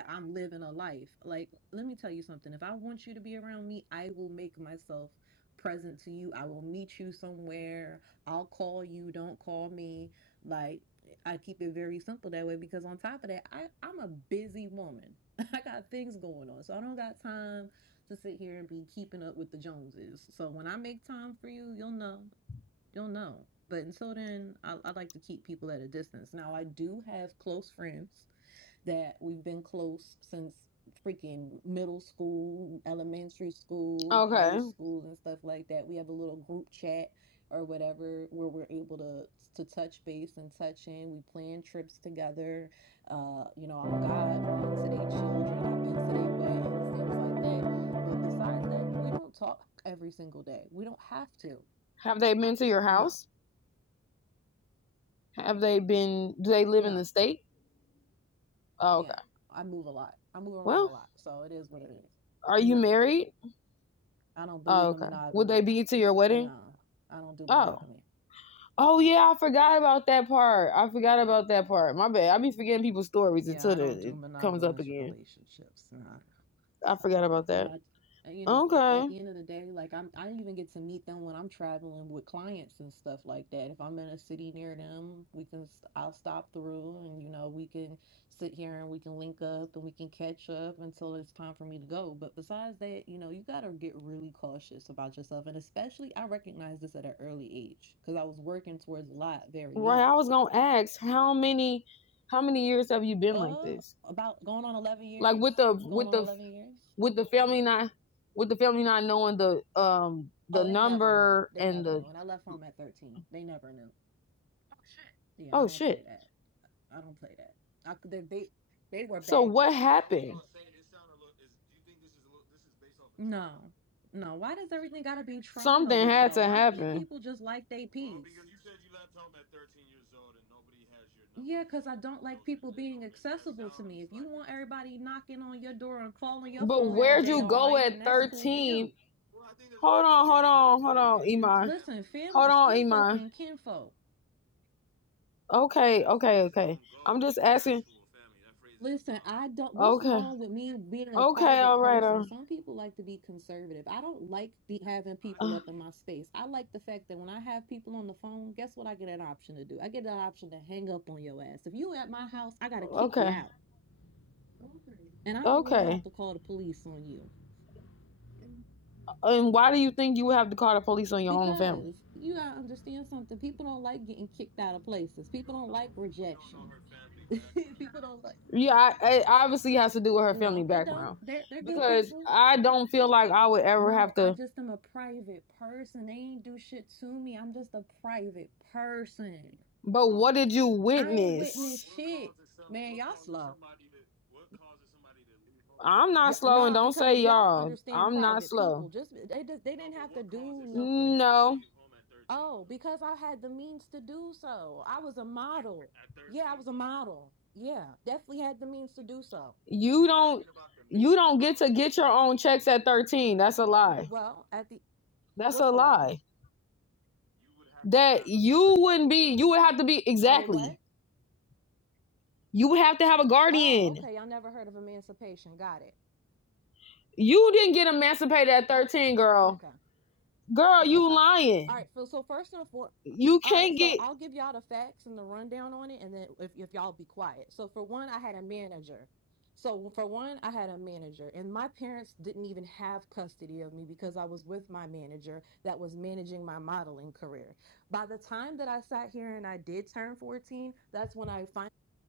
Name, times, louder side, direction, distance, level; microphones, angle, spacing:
voice 1, 0.0-1.5 1.7-5.1 5.6-10.8 11.1-22.3 22.9-23.4 23.7-30.5 31.0-39.3 39.5-51.6 52.9-53.1 56.8-57.0 59.0-59.2 59.5-62.1 62.6-62.8 64.4-65.6 66.3-66.7 67.1-68.0 71.2-71.4 73.5-76.2 77.5-77.8 78.2-100.1 103.3-105.4 105.9-106.9 110.5-113.9 114.8-115.1 115.4-116.2 116.9-117.5 117.8-118.5 118.9-119.5 123.2-123.7 124.1-128.2 131.4-138.9 141.4-143.9 148.8-163.5 164.6-167.3 168.4-168.6 171.3-176.7 177.3-178.4 180.3-182.3 183.8-189.6 191.0-192.3 192.7-193.5 196.2-201.1 202.3-205.9 206.3-207.3 207.5-209.5 214.1-214.8 215.5-216.1 220.3-220.7 223.5-225.9 229.4-229.7 230.9-231.2 231.7-232.9 233.4-239.1 239.6-251.7, right 5 dB, 50° right, 0.7 m, -39 dB
voice 2, 34.1-34.7 52.0-53.2 55.4-57.4 58.8-59.0 60.7-60.9 62.4-63.3 64.7-64.9 65.3-66.5 67.5-67.8 68.8-74.1 74.4-75.1 76.8-77.7 78.5-79.1 99.8-101.8 102.3-103.7 105.2-106.3 107.0-107.9 108.4-112.0 115.5-116.0 119.3-120.2 125.6-127.0 136.6-138.9 139.8-141.7 142.3-143.2 145.5-146.8 147.1-147.8 149.8-150.2 151.2-152.3 155.4-155.6 162.9-163.4 165.4-166.0 169.2-171.8 178.5-181.1 181.8-184.4 189.8-191.4 195.8-198.9 200.7-201.6 209.7-210.4 210.9-214.1 215.4-216.2 217.8-220.7 222.5-223.9 227.2-229.6 230.5-231.7 233.2-234.0, left 6 dB, 30° left, 0.3 m, -23 dB
sound 1, 43.8-49.2, right 2 dB, 20° right, 0.8 m, -32 dB
voice 3, 119.8-123.6 127.9-131.6 132.3-134.4 136.4-137.2 139.3-142.2 145.9-149.3 155.2-155.9 175.4-177.8 191.2-196.5 199.8-202.7 205.9-206.6 210.0-213.7 215.4-215.6 217.4-219.0, right 3 dB, 90° right, 4.5 m, -56 dB
sound 2, 161.8-181.3, left 1 dB, 65° left, 5.6 m, -57 dB
head